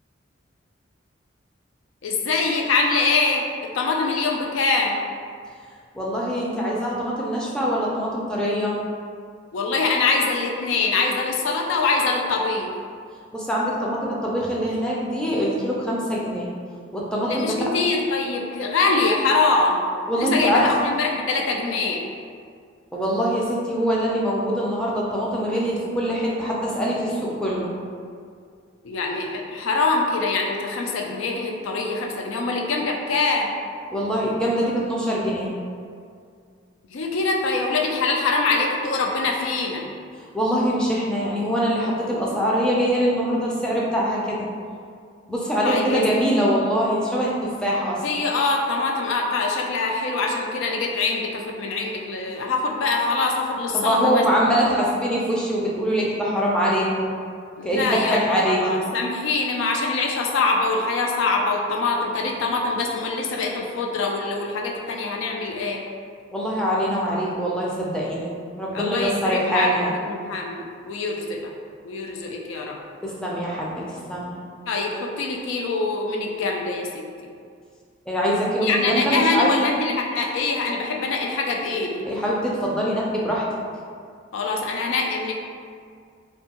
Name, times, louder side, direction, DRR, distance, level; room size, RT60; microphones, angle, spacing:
voice 1, 2.0-3.4 3.7-5.0 9.5-12.7 17.2-19.9 20.2-22.0 28.8-33.5 36.9-39.8 45.6-46.0 48.0-54.2 57.6-65.8 68.7-71.5 71.8-72.8 74.7-77.3 78.6-82.1 84.3-85.3, left 3 dB, 80° left, 1 dB, 0.4 m, -24 dB
voice 2, 5.9-8.8 13.3-16.5 16.9-17.5 20.1-20.6 22.9-27.7 33.9-35.5 40.3-44.4 45.3-48.0 53.7-57.1 57.6-58.8 66.3-70.0 73.0-74.3 78.1-79.7 82.0-83.4, equal, 5° left, -5 dB, 0.4 m, -23 dB
2.5 x 2.3 x 2.8 m, 2.2 s
head